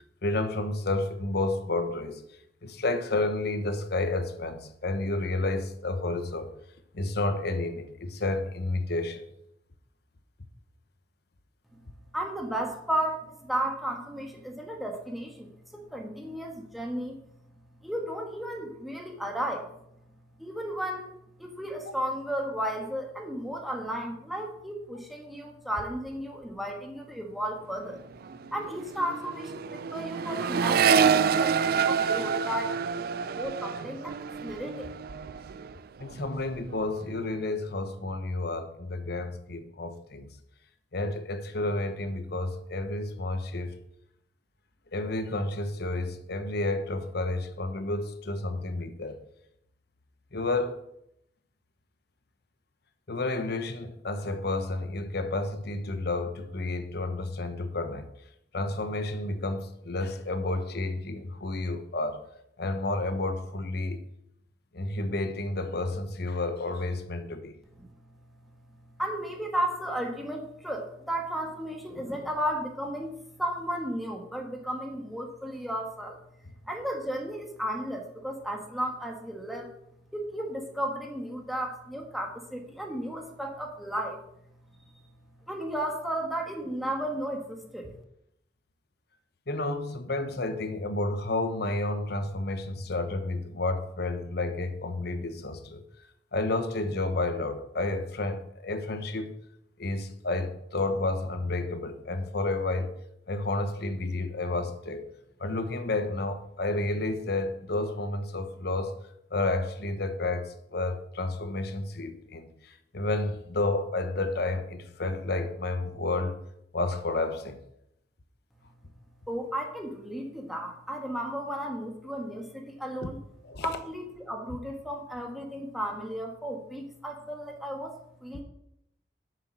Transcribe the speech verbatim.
freedom from self imposed boundaries. It's like suddenly the sky expands and you realize the horizon is not a limit, it's an invitation. And the best part is that transformation isn't a destination, it's a continuous journey. You don't even really arrive. Even when you feel stronger, wiser, and more aligned, life keeps pushing you, challenging you, inviting you to evolve further. And each transformation prepares you for the next chapter of growth that both humbling and exhilarating. It's humbling because you realize how small you are in the grand scheme of things, yet exhilarating because every small shift, every conscious choice, every act of courage contributes to something bigger. Your, your evolution as a person, your capacity to love, to create, to understand, to connect. Transformation becomes less about changing who you are and more about fully inhibiting the persons you were always meant to be. And maybe that's the ultimate truth that transformation isn't about becoming someone new, but becoming more fully yourself. And the journey is endless because as long as you live, you keep discovering new depths, new capacity, and new aspect of life and yourself that you never know existed. You know, sometimes I think about how my own transformation started with what felt like a complete disaster. I lost a job I loved, I, a, friend, a friendship is I thought was unbreakable, and for a while I honestly believed I was stuck. But looking back now, I realize that those moments of loss were actually the cracks where transformation seeped in, even though at the time it felt like my world was collapsing. Oh, I can relate to that. I remember when I moved to a new city alone, completely uprooted from everything familiar. For weeks, I felt like I was feeling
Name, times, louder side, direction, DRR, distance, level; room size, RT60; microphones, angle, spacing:
voice 1, 0.2-2.2 2.6-6.5 6.9-9.2 36.0-40.3 40.9-43.7 44.9-49.2 50.3-50.8 53.1-58.1 58.5-62.2 62.6-64.0 64.7-67.5 89.5-95.8 96.3-99.3 99.8-102.9 103.3-105.0 105.4-108.9 109.3-116.4 116.7-117.6 123.4-123.7, left 2 dB, 65° left, 9 dB, 1.1 m, -31 dB
voice 2, 12.1-17.2 17.8-19.7 20.4-21.1 21.4-28.0 28.5-33.1 33.3-34.9 67.8-67.9 68.7-76.2 76.7-79.7 80.1-84.2 85.5-87.9 119.3-123.2 123.6-127.9 128.2-128.4, equal, ahead, 1 dB, 1.5 m, -34 dB
Accelerating revving vroom, 27.7-28.0 28.2-35.7 36.1-36.7, right 6 dB, 55° right, 0.4 m, -27 dB
8.3 x 6.8 x 6.1 m, 0.77 s
head